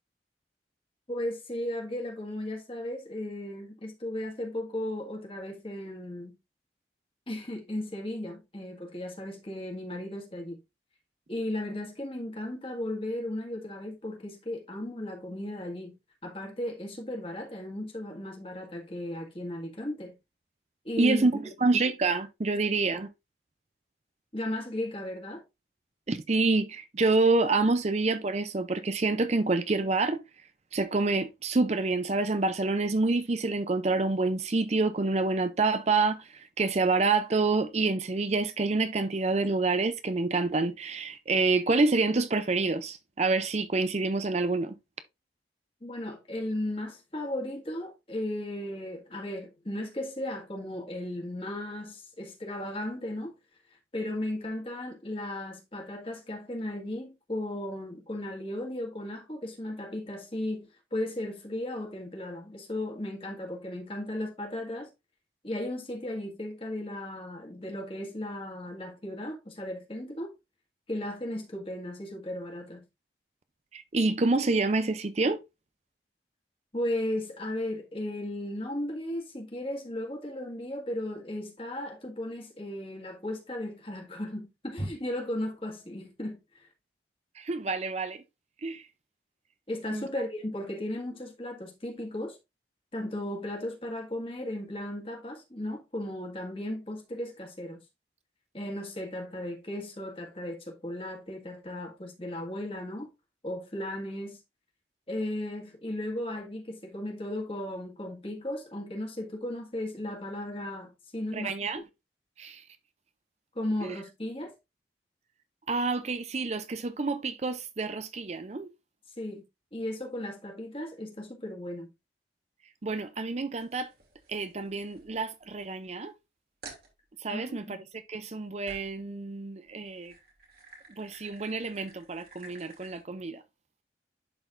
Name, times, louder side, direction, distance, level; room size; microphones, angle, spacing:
voice 1, 1.1-6.4 7.3-10.6 11.3-15.9 16.2-20.2 20.8-21.3 24.3-25.4 45.8-53.3 53.7-64.9 65.4-70.3 70.9-72.9 76.7-86.7 89.7-92.4 92.9-97.8 98.5-103.1 103.4-104.4 105.1-111.5 113.6-114.5 119.2-119.4 119.7-121.9 127.3-127.8, left 1 dB, 30° left, 1.8 m, -35 dB
voice 2, 21.0-23.1 26.1-44.8 73.7-75.4 87.3-88.2 88.6-88.9 89.9-90.2 111.3-111.8 112.4-112.7 113.8-114.0 115.7-118.7 122.6-123.9 124.3-126.1 127.2-130.1 130.9-133.4, right 3 dB, 35° right, 0.5 m, -28 dB
sound 1, 123.6-125.7 126.1-126.2 126.6-126.9 128.7-129.0 129.8-133.0, right 3 dB, 55° right, 2.5 m, -52 dB
11.5 x 3.9 x 2.6 m
head